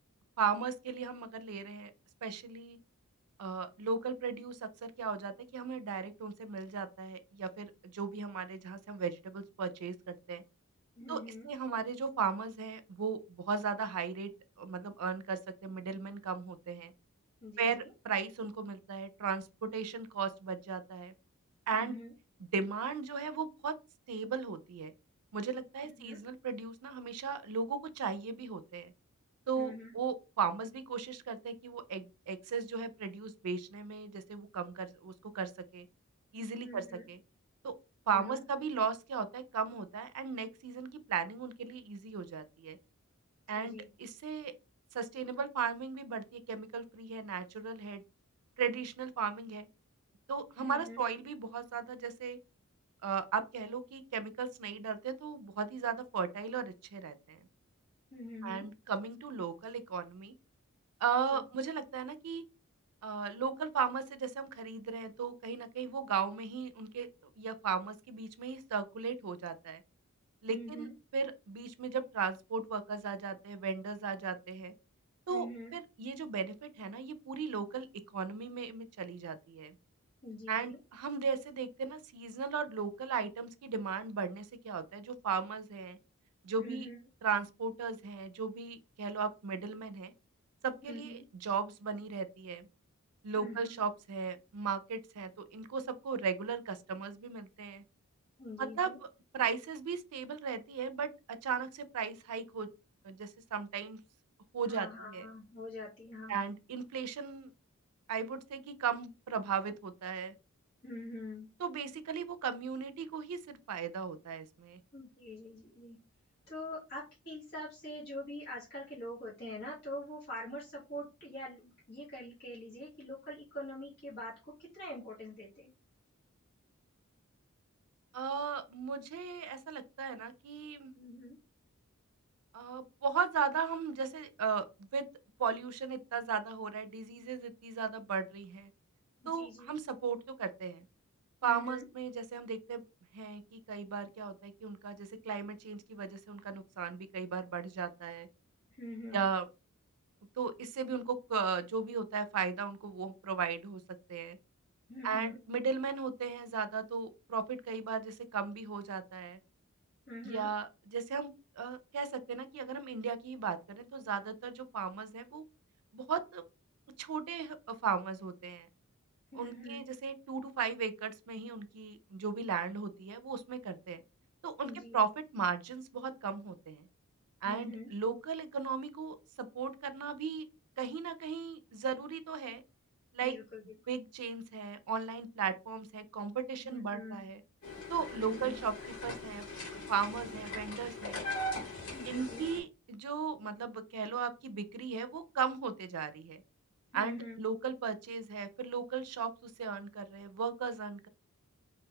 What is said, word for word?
Farmers के लिए हम अगर ले रहे हैं स्पेशली अ, लोकल प्रोड्यूस अक्सर क्या हो जाता है कि हमें डायरेक्ट उनसे मिल जाता है या फिर जो भी हमारे जहाँ से हम वेजिटेबल्स परचेज़ करते हैं। हुँ, तो हुँ। इससे हमारे जो फार्मर्स हैं वो बहुत ज़्यादा हाई रेट मतलब अर्न कर सकते हैं, मिडलमैन कम होते हैं, जी, फेयर जी। प्राइस उनको मिलता है, ट्रांसपोर्टेशन कॉस्ट बच जाता है हुँ, एंड हुँ। डिमांड जो है वो बहुत स्टेबल होती है। मुझे लगता है हुँ, हुँ। सीज़नल प्रोड्यूस ना हमेशा लोगों को चाहिए भी होते हैं। तो हुँ, हुँ। वो फार्मर्स भी कोशिश करते हैं कि वो एक एक्सेस जो है प्रोड्यूस बेचने में जैसे वो कम कर उसको कर सके, ईज़िली हुँ, कर हुँ। सके। तो हुँ, फार्मर्स हुँ। का भी लॉस क्या होता है, कम होता है एंड नेक्स्ट सीज़न की प्लानिंग उनके लिए ईज़ी हो जाती है। एंड जी। इससे सस्टेनेबल फार्मिंग भी बढ़ती है, केमिकल फ्री है, नेचुरल है, ट्रेडिशनल फार्मिंग है। तो हुँ, हमारा हुँ। सॉइल भी बहुत ज़्यादा जैसे अ, आप कह लो कि केमिकल्स नहीं डलते तो बहुत ही ज़्यादा फर्टाइल और अच्छे रहते हैं। हुँ, हुँ, हुँ। And coming to local economy अ, जी। मुझे लगता है ना कि अ, लोकल फार्मर से जैसे हम खरीद रहे हैं तो कहीं न कहीं वो गाँव में ही उनके या फार्मर्स के बीच में ही सर्कुलेट हो जाता है। हुँ, लेकिन हुँ। फिर बीच में जब ट्रांसपोर्ट वर्कर्स आ जाते हैं, वेंडर्स आ जाते हैं, हुँ, तो हुँ। फिर ये जो बेनिफिट है ना ये पूरी लोकल इकोनॉमी में में चली जाती है। जी, जी। एंड हम जैसे देखते हैं ना सीज़नल और लोकल आइटम्स की डिमांड बढ़ने से क्या होता है, जो फार्मर्स हैं, जो हुँ, भी हुँ। ट्रांसपोर्टर्स हैं, जो भी कह लो आप मिडलमैन हैं, सबके हुँ, लिए हुँ। जॉब्स बनी रहती है। हुँ, लोकल हुँ। शॉप्स हैं, मार्केट्स हैं, तो इनको सबको रेगुलर कस्टमर्स भी मिलते हैं। जी, जी। मतलब प्राइसेज़ भी स्टेबल रहती है बट अचानक से प्राइस हाइक हो जैसे समटाइम्स हो हाँ, हाँ, जाती है हाँ, हो जाती है, हाँ। And inflation I would say कि कम प्रभावित होता है। हुँ, हुँ। तो बेसिकली वो कम्युनिटी को ही सिर्फ़ फ़ायदा होता है इसमें। जी, जी, जी, जी। तो आपके हिसाब से जो भी आजकल के लोग होते हैं ना, तो वो फार्मर सपोर्ट या ल ये कह कह लीजिए कि लोकल इकोनॉमी के बात को कितना इम्पोर्टेंस देते हैं? अ, मुझे ऐसा लगता है ना कि हुँ, हुँ। अ, बहुत ज़्यादा हम जैसे अ, विद पॉल्यूशन इतना ज़्यादा हो रहा है, डिज़ीज़ेज़ इतनी ज़्यादा बढ़ रही हैं, जी, तो जी। हम सपोर्ट तो करते हैं। हुँ, फार्मर्स हुँ। में जैसे हम देखते हैं कि कई बार क्या होता है कि उनका जैसे क्लाइमेट चेंज की वज़ह से उनका नुकसान भी कई बार बढ़ जाता है हुँ, हुँ। या तो इससे भी उनको क जो भी होता है फ़ायदा उनको वो प्रोवाइड हो सकते हैं। हुँ, एंड हुँ। मिडलमैन होते हैं ज़्यादा तो प्रॉफ़िट कई बार जैसे कम भी हो जाता है हुँ, या हुँ। जैसे हम अ, कह सकते हैं ना कि अगर हम इंडिया की ही बात करें तो ज़्यादातर जो फार्मर्स हैं वो बहुत छोटे अ, फार्मर्स होते हैं। हुँ, उनके हुँ। जैसे टू टू फ़ाइव एकड़्स में ही उनकी जो भी लैंड होती है वो उसमें करते हैं। तो उनके जी। प्रॉफ़िट मार्जिन्स बहुत कम होते हैं हुँ, एंड हुँ। लोकल इकोनॉमी को सपोर्ट करना भी कहीं न कहीं ज़रूरी तो है। लाइक बिल्कुल, बिल्कुल। बिग चेन्स हैं, ऑनलाइन प्लेटफ़ॉर्म्स हैं, कॉम्पिटिशन हुँ, बढ़ रहा हुँ। है। तो लोकल शॉपकीपर्स हैं, फार्मर्स हैं, वेंडर्स हैं, जी, जी। इनकी जो मतलब कह लो आपकी बिक्री है वो कम होते जा रही है हुँ, एंड हुँ। लोकल परचेज़ है, फिर लोकल शॉप्स उससे अर्न कर रहे हैं, वर्कर्स अर्न कर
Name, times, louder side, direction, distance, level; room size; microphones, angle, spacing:
voice 1, 0.4-1.9 2.2-2.8 3.4-10.4 11.1-14.3 14.6-16.9 17.6-21.1 21.7-22.0 22.4-23.7 24.1-24.9 25.3-28.9 29.5-35.9 36.3-37.2 37.6-37.7 38.1-42.8 43.5-44.5 44.9-48.0 48.6-49.7 50.3-52.4 53.0-57.5 58.4-60.3 61.0-62.4 63.0-67.1 67.4-69.8 70.4-74.7 75.3-75.5 75.7-79.8 80.5-86.0 86.4-86.9 87.2-90.1 90.6-92.7 93.2-97.8 98.6-98.9 99.3-102.7 103.0-104.0 104.5-105.3 106.3-107.5 108.1-110.3 111.6-114.8 128.1-130.9 132.5-135.0 135.4-138.7 139.3-140.9 141.4-142.8 143.1-148.3 149.1-149.5 150.4-153.8 154.1-154.4 155.0-159.4 160.2-165.4 165.9-166.4 167.0-168.7 169.3-174.0 174.4-176.9 177.4-180.5 180.8-182.6 183.1-183.4 183.9-187.4 187.9-189.4 189.9-191.2 192.1-196.4 196.9-201.1, right 6 dB, 85° right, 0.4 m, -36 dB
voice 2, 11.0-11.5 17.4-17.9 21.7-22.1 26.0-26.2 29.5-29.9 36.6-37.0 38.1-38.4 43.5-43.9 50.6-51.0 58.1-58.6 61.3-61.4 70.5-70.9 75.3-75.7 80.2-80.8 86.6-87.0 90.8-91.2 93.4-93.7 98.4-99.0 104.6-106.4 110.8-111.5 114.9-116.0 116.5-125.7 130.9-131.4 139.2-139.7 141.4-141.8 148.7-149.2 154.9-155.4 160.1-160.5 169.3-169.8 174.6-175.0 177.4-177.9 183.2-183.6 186.6-187.2 188.1-188.6 191.9-192.5 196.9-197.4, left 1 dB, 45° left, 1.1 m, -45 dB
sound 1, 187.6-192.6, left 1 dB, 85° left, 1.4 m, -40 dB
2.4 x 2.3 x 3.3 m
head